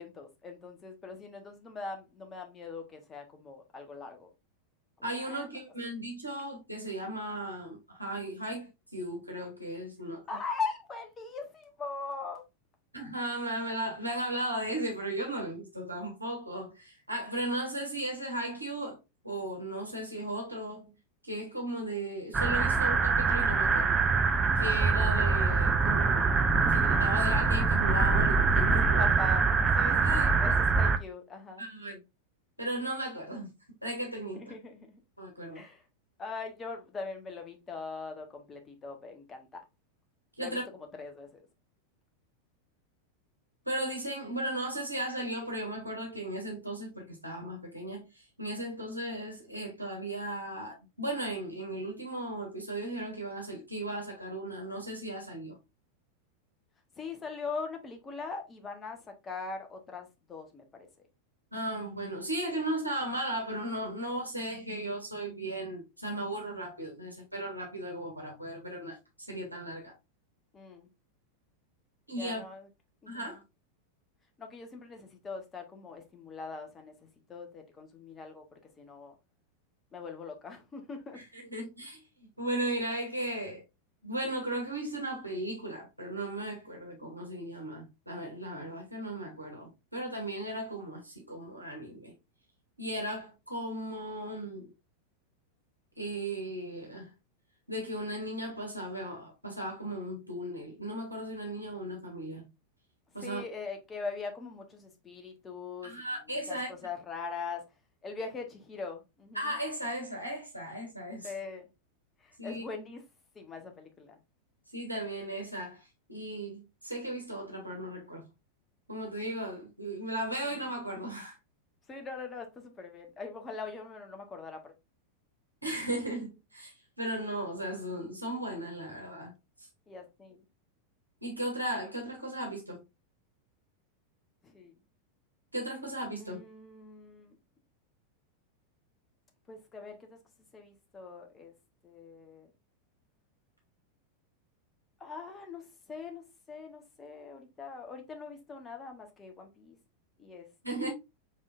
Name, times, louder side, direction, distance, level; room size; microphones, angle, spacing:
voice 1, 0.0-4.3 5.3-5.5 10.3-12.4 29.0-31.6 34.3-35.0 35.5-35.8 36.2-39.5 40.4-41.4 57.0-60.9 70.5-70.9 72.1-72.7 73.0-73.4 74.4-78.4 78.8-79.1 79.9-81.2 103.2-105.9 106.2-107.6 108.0-109.5 111.2-111.7 112.2-113.0 113.3-114.1 120.4-120.6 121.9-124.7 129.9-130.4 134.4-134.7 136.2-137.4 139.5-140.2 140.5-141.5 141.8-142.5 145.0-149.8 150.2-150.5 150.7-150.9, left 4 dB, 20° left, 1.2 m, -41 dB
voice 2, 5.0-10.2 12.9-19.0 19.2-21.0 21.2-24.0 24.6-26.3 26.7-29.0 29.9-30.3 31.6-32.0 32.6-33.5 33.8-34.4 35.2-35.6 40.4-40.6 43.6-55.6 61.5-69.0 69.3-69.9 72.1-72.4 73.1-73.4 81.1-82.0 82.4-83.6 84.0-92.1 92.8-94.7 96.0-97.1 97.7-102.5 103.1-103.4 105.8-106.7 109.3-111.3 112.4-112.7 114.7-118.3 118.9-121.3 125.6-126.7 127.0-129.3 129.6-129.7 131.2-132.8 135.5-136.4 150.6-150.9, right 1 dB, 85° right, 1.3 m, -36 dB
sound 1, 22.3-31.0, right 4 dB, 20° right, 0.5 m, -24 dB
5.4 x 3.7 x 2.5 m
figure-of-eight pair, 90°, 0 cm